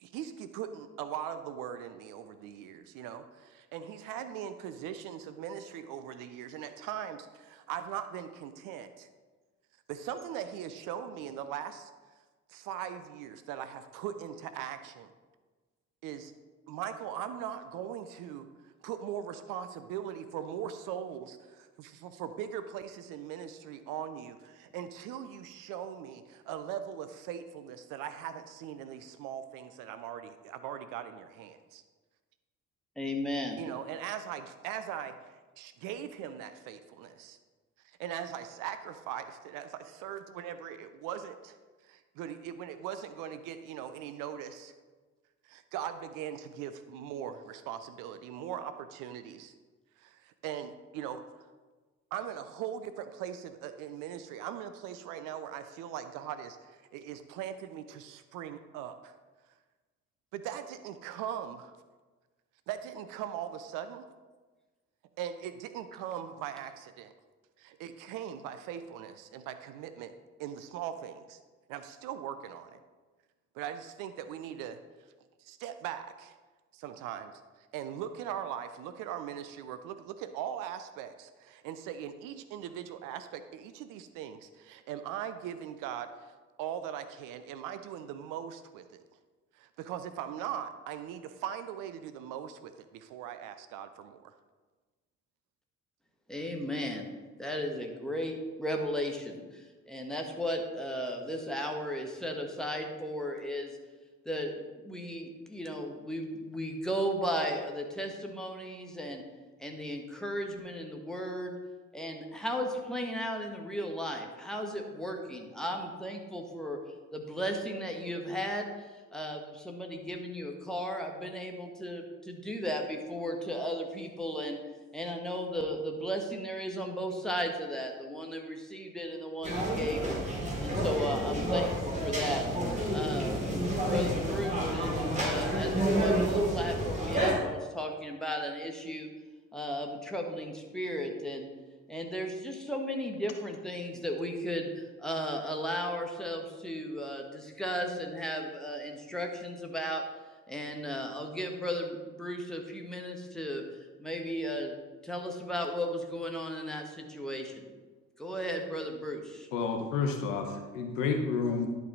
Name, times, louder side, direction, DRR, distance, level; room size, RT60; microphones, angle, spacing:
voice 1, 0.0-9.1 9.9-11.9 12.5-15.1 16.0-16.3 16.7-31.8 33.6-37.4 37.8-41.6 41.8-44.7 45.4-49.5 50.0-51.2 52.1-59.1 60.3-61.7 62.7-64.1 65.2-67.1 67.6-70.1 70.4-71.4 71.7-72.8 73.5-74.8 75.4-76.3 76.7-89.0 89.5-94.3, right 9 dB, 55° right, 11 dB, 0.6 m, -40 dB
voice 2, 33.0-33.6 96.3-97.1 97.4-103.8 104.2-109.2 109.6-111.6 111.9-116.8 117.1-118.7 119.1-124.6 124.9-130.2 130.6-132.5 132.9-133.4 133.8-139.1 139.5-141.5 141.9-150.0 150.5-153.6 154.0-154.8 155.0-157.6 158.2-159.5, equal, ahead, 2 dB, 1.3 m, -35 dB
sound 1, 129.4-137.3, right 1 dB, 20° right, 2.5 m, -30 dB
voice 3, 159.5-161.7, left 5 dB, 75° left, 4 dB, 0.9 m, -30 dB
10.5 x 4.6 x 3.9 m, 1.3 s
figure-of-eight pair, 45°, 39 cm